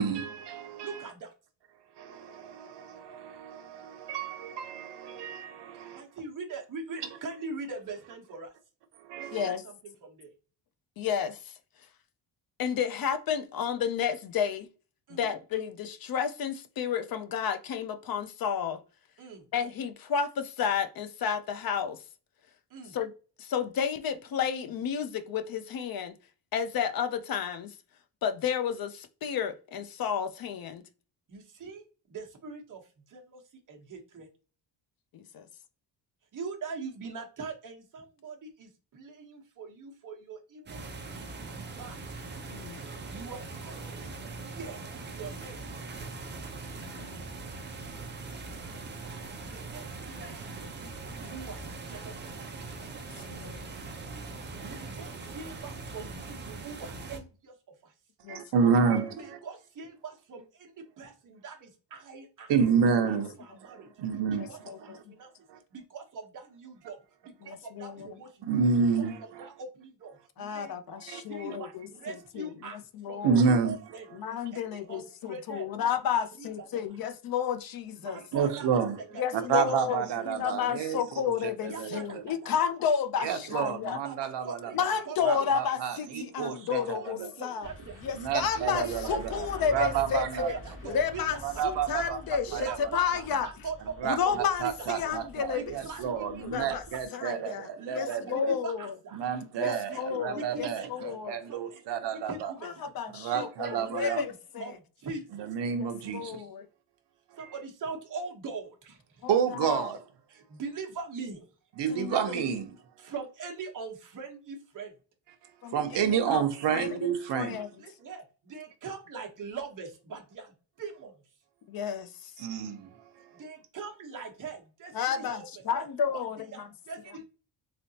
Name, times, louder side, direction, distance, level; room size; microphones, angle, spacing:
voice 1, 0.0-1.0 2.0-6.0 9.0-9.5 58.3-59.4 62.5-63.3 64.0-64.5 65.5-65.6 68.5-69.4 71.1-71.2 73.2-73.8 78.3-79.0 79.3-81.0 81.4-82.2 83.2-84.7 85.2-87.3 88.1-90.5 91.4-92.2 92.5-92.8 94.0-98.6 99.2-99.9 100.2-102.5 103.1-104.2 105.4-106.4 107.4-107.5 109.3-110.0 111.8-112.7 115.7-117.6 122.4-123.0, right 6 dB, 65° right, 0.8 m, -29 dB
voice 2, 0.8-1.3 5.9-8.5 9.2-10.3 15.1-15.3 19.2-19.5 22.7-23.0 31.3-33.4 33.7-34.3 36.3-42.0 43.1-44.1 44.5-45.6 49.2-52.5 54.4-57.5 57.8-57.9 59.2-62.5 62.8-63.9 64.3-65.3 65.7-69.1 69.4-71.0 71.3-75.7 76.2-76.8 78.0-79.6 79.9-80.0 80.3-80.4 81.6-82.5 83.5-85.5 86.1-88.1 88.5-92.0 92.5-95.2 95.5-97.0 97.3-97.5 97.8-99.3 99.6-101.1 101.5-102.9 103.3-105.5 107.4-109.3 110.3-111.5 113.0-114.9 117.8-121.2 123.3-125.8 126.1-127.2, right 4 dB, 45° right, 1.0 m, -42 dB
voice 3, 9.3-9.6 11.0-11.5 12.6-14.7 15.1-18.8 19.5-22.0 22.9-23.1 23.4-26.1 26.5-27.7 28.2-30.8 35.1-35.5 42.5-42.8 46.8-47.3 53.3-53.6 58.2-58.7 64.4-65.1 67.4-68.1 70.4-72.5 73.0-73.4 74.1-78.2 79.2-84.0 84.7-87.7 88.0-90.5 90.9-91.4 91.6-93.5 94.0-95.6 96.0-96.8 97.1-98.9 99.6-101.4 102.6-104.6 105.8-106.7 109.2-109.9 111.9-112.2 115.6-116.4 116.7-117.7 121.7-122.3 124.9-126.7, left 7 dB, 55° left, 0.5 m, -31 dB
sound 1, 40.7-57.2, right 3 dB, 25° right, 0.6 m, -41 dB
sound 2, 87.6-97.1, left 1 dB, 30° left, 1.5 m, -47 dB
3.8 x 3.3 x 2.8 m
wide cardioid pair, 175°, 44 cm